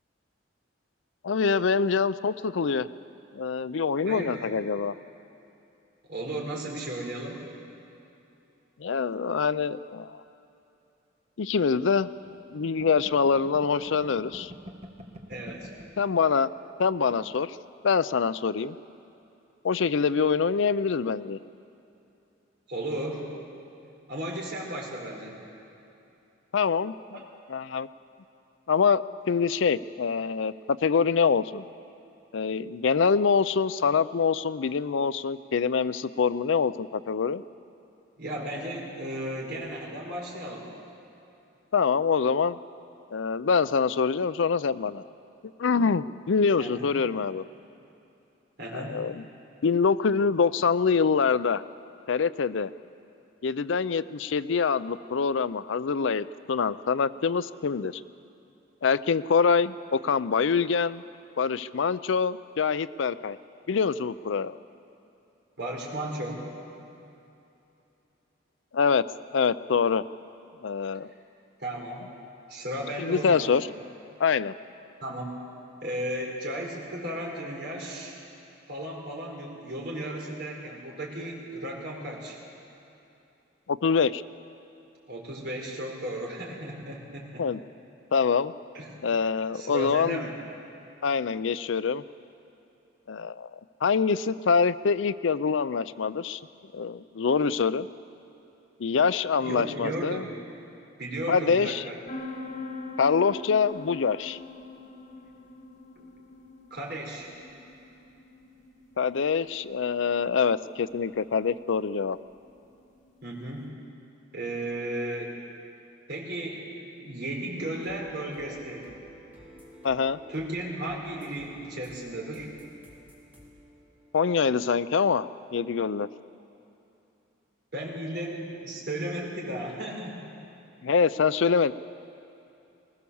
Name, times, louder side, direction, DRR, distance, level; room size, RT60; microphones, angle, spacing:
voice 1, 1.2-2.9 3.3-4.9 8.8-10.1 11.4-12.1 12.5-14.5 16.0-16.5 16.8-17.6 17.8-18.8 19.6-21.4 26.5-26.9 27.5-27.9 28.7-31.7 32.3-37.4 41.7-42.6 43.1-45.0 45.6-47.4 48.7-49.2 49.6-51.6 52.1-52.7 53.4-57.9 58.8-61.0 61.4-63.4 63.7-64.5 68.7-69.0 69.3-70.0 70.6-71.1 73.0-73.7 74.2-74.5 83.7-84.2 87.4-87.6 88.1-88.5 89.0-90.2 91.0-92.0 93.1-96.4 96.7-97.9 98.8-100.2 101.3-101.8 103.0-104.4 109.0-112.2 119.8-120.2 124.1-126.1 130.8-131.7, left 5 dB, 75° left, 16 dB, 0.5 m, -25 dB
voice 2, 4.0-4.4 6.1-7.4 15.3-15.7 22.7-23.3 24.1-25.4 27.1-27.2 38.2-40.6 46.6-46.9 48.6-49.0 65.6-66.4 71.6-72.2 72.5-73.5 75.0-75.3 75.8-78.1 78.7-82.4 85.1-87.4 88.7-88.9 89.2-89.3 89.5-90.4 99.4-100.3 101.0-102.0 106.0-106.1 106.7-107.3 113.2-113.7 114.3-115.4 116.1-118.9 120.3-122.5 127.7-130.1, right 1 dB, 60° right, -2 dB, 4.6 m, -35 dB
sound 1, 11.5-16.1 16.4-16.5 16.8-17.4, equal, 35° right, 1.4 m, -48 dB
sound 2, 102.1-113.6, left 3 dB, 40° left, 1.8 m, -44 dB
sound 3, 117.5-124.9, equal, 10° right, 4.0 m, -51 dB
20.0 x 20.0 x 7.1 m, 2.8 s
head